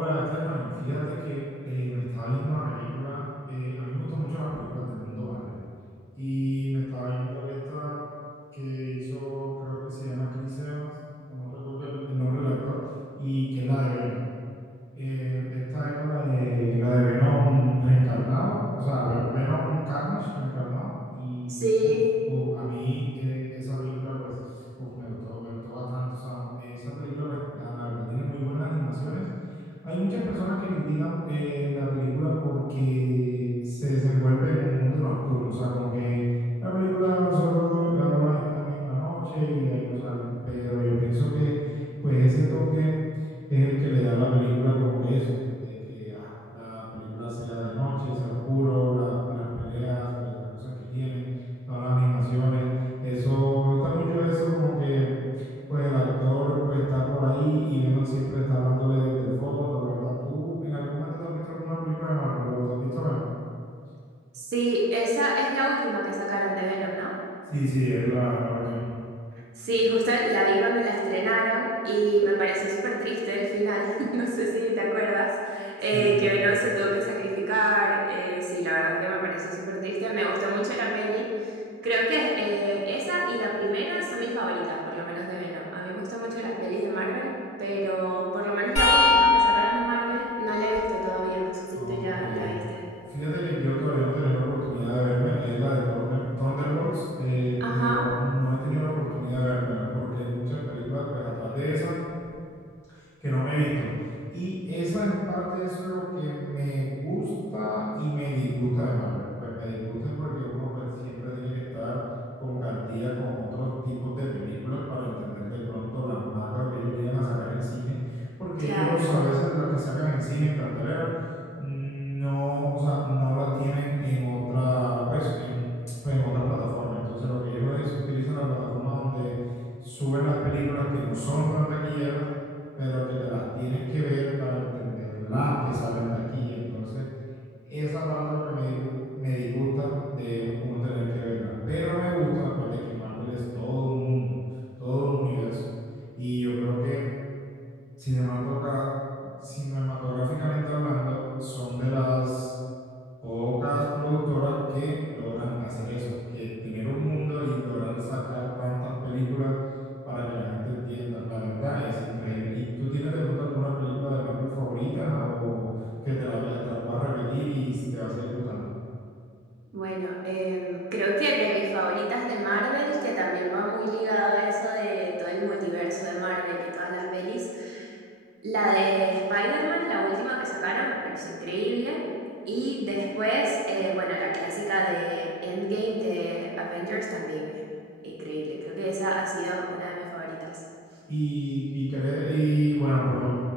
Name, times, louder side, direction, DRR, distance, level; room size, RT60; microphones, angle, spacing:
voice 1, 0.0-5.6 6.1-8.0 8.5-10.9 11.3-12.8 13.2-14.2 14.9-21.7 22.3-24.3 24.8-29.2 29.8-36.2 36.6-42.9 43.5-51.3 51.7-52.7 53.0-63.3 67.5-68.9 75.9-76.3 91.8-92.5 93.1-102.0 103.2-103.9 104.3-112.0 112.4-121.1 121.6-125.6 126.0-129.3 129.8-132.2 132.8-137.0 137.7-138.9 139.1-144.3 144.8-145.6 146.2-147.1 148.0-148.9 149.2-152.5 153.2-159.6 160.0-165.7 166.0-168.7 191.1-193.3, equal, 15° left, -13 dB, 1.0 m, -27 dB
voice 2, 21.5-22.1 64.3-67.2 69.6-81.6 81.8-87.3 87.6-92.8 97.6-98.1 118.6-119.1 169.7-177.9 178.4-182.0 182.5-187.6 188.0-190.5, right 1 dB, 55° right, -3 dB, 0.3 m, -27 dB
sound 1, 88.8-92.5 93.0-95.0 97.9-98.1 99.3-99.5 100.8-100.9, left 3 dB, 35° left, 0.8 m, -26 dB
2.6 x 2.1 x 2.5 m, 2.2 s
head